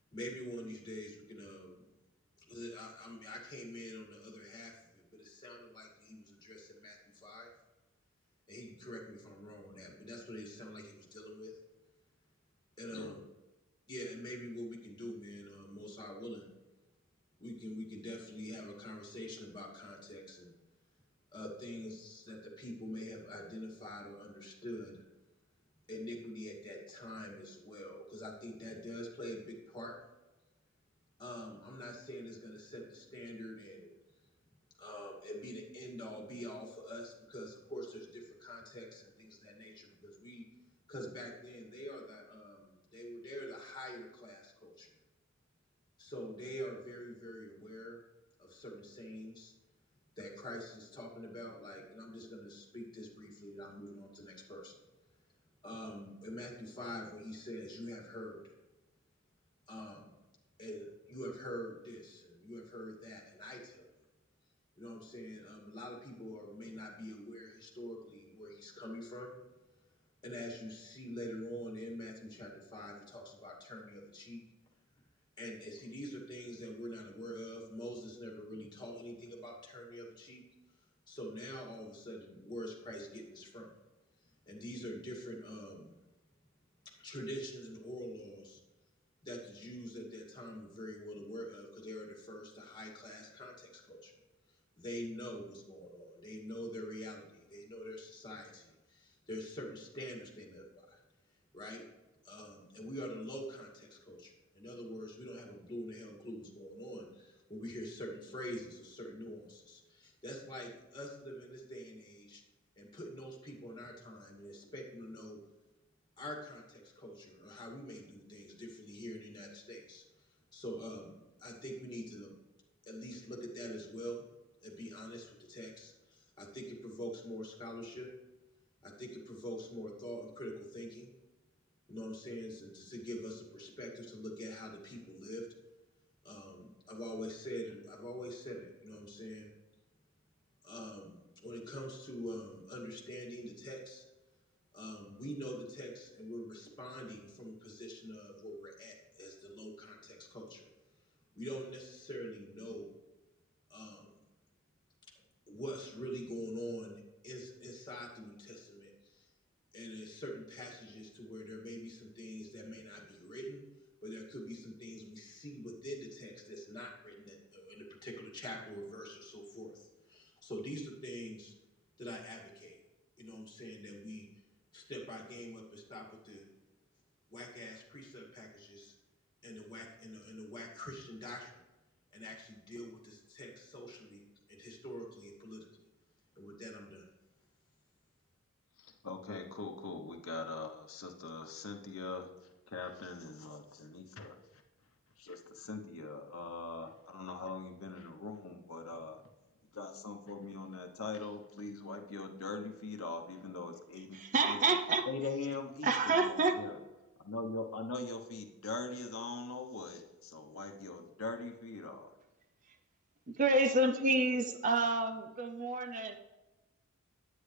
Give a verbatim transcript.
Maybe one of these days we can. Um, I, I mean, I came in on the other half of it, but it sounded like he was addressing Matthew five. And he can correct me if I'm wrong on that, but that's what it sounded like he was dealing with. And um, yeah, and maybe what we can do, man, uh, most high willing, we can we can definitely have a conversation about context and uh, things that the people may have identified or understood iniquity at that time as well, because I think that does play a big part. Um, I'm not saying it's going to set the standard and um, and be the end all be all for us, because of course there's different contexts and things of that nature. Because we, because back then they are the um, they were they're the higher class culture, so they are very very aware of certain sayings that Christ is talking about. Like, and I'm just going to speak this briefly, and I'm moving on to the next person. Um, in Matthew five, when he says, "You have heard." Um, And you have heard this, and you have heard that, and I tell you. You know what I'm saying? Um, a lot of people are, may not be aware historically where he's coming from. And as you see later on in Matthew chapter five, he talks about turning the other cheek. And, and see, these are things that we're not aware of. Moses never really taught anything about turning the other cheek. So now, all of a sudden, where's Christ getting this from? And these are different um, traditions and oral laws that the Jews at that time were very well aware of, because they are the first to high-class context culture. They know what's going on. They know their reality. They know their society. There's certain standards they live by, right? Um, and we are the low-context culture. In other words, we don't have a blue in the hell clue what's going on when we hear certain phrases or certain nuances. That's like us living in this day and age and putting those people in our time and expecting to know our context culture or how we may do things differently here in the United States. So um, I think we need to at least look at that as well and be honest with the text. I think it provokes more scholarship. I think it provokes more thought and critical thinking. You know what I'm saying? So to, to give us a perspective to look at how the people lived. Um, I've always said, I've always said it, you know what I'm saying? Um, when it comes to um, understanding the text, Um, we know the text and we're responding from a position of where we're at as the low context culture. We don't necessarily know um, what's really going on in, inside the New Testament, and there's certain passages to where there may be some things that may not be written, but there could be some things we see within the text that's not written in, in a particular chapter or verse or so forth. So these are things that I advocate, you know what I'm saying, that we step our game up and stop with the whack-ass precept packages and the whack and the, and the whack Christian doctrine, and actually deal with this text socially and historically and politically. And with that, I'm done. Okay, cool, cool. We got uh, Sister Cynthia, Captain, and uh, Tanika. Sister Cynthia, uh, I don't know how long you've been in the room, but uh, got something for me on that title. Please wipe your dirty feet off, even though it's eight a.m. Eastern. I know your I know your feet dirty as I don't know what. So wipe your dirty feet off. Grace and peace. Um, good morning.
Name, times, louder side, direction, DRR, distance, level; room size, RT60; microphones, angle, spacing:
voice 1, 0.1-1.9 2.5-7.5 8.5-11.6 12.8-13.2 13.9-16.5 17.4-20.6 21.3-25.0 25.9-29.9 31.2-34.0 34.8-40.5 40.9-44.9 46.0-48.0 48.4-49.5 50.2-54.8 55.6-58.6 59.7-60.2 60.6-63.9 64.8-69.4 70.2-74.4 75.4-80.4 81.1-83.7 84.2-86.0 86.8-88.6 89.2-94.2 94.5-101.0 101.5-101.8 102.2-112.4 112.8-115.4 116.2-122.4 122.9-124.3 124.6-128.1 128.8-131.1 131.9-135.5 136.2-139.5 140.6-144.0 144.7-150.7 151.3-152.9 153.7-154.2 155.5-159.3 159.7-163.6 164.0-171.5 172.0-172.8 173.2-174.3 174.7-176.4 177.3-178.9 179.4-181.6 182.1-184.2 184.5-185.8 186.3-187.1, equal, 20° left, 0 dB, 2.2 m, -46 dB
voice 2, 188.8-192.3 192.7-194.4 195.2-199.2 199.7-204.2 204.5-204.6 205.1-206.7 207.2-212.1, left 3 dB, 70° left, 5 dB, 0.9 m, -42 dB
voice 3, 204.1-205.1 205.8-206.6 213.3-216.2, right 2 dB, 40° right, 8 dB, 0.6 m, -29 dB
10.0 x 9.2 x 3.3 m, 1.1 s
head